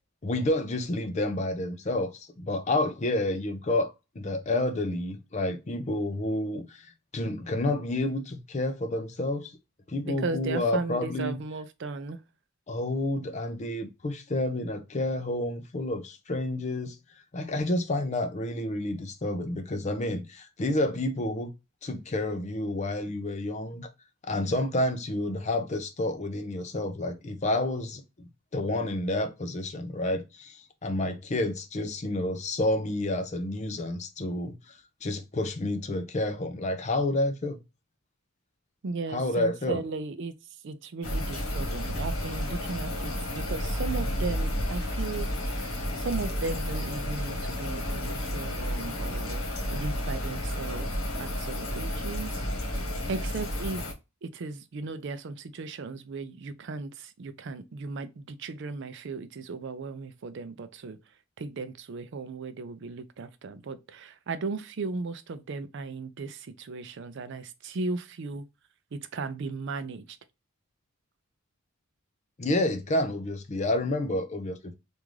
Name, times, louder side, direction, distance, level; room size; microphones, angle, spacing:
voice 1, 0.2-9.5 9.9-11.4 12.7-17.0 17.3-21.5 21.8-23.9 24.3-28.0 28.5-34.5 35.0-37.6 39.1-39.8 72.4-74.7, left 1 dB, 35° left, 0.5 m, -29 dB
voice 2, 9.9-12.2 38.8-40.3 40.6-49.4 49.7-50.9 51.1-52.8 53.1-53.9 54.2-61.0 61.4-68.4 68.9-70.0, right 3 dB, 55° right, 0.4 m, -36 dB
sound 1, 41.0-53.9, equal, 80° left, 1.3 m, -31 dB
3.5 x 2.5 x 3.1 m
head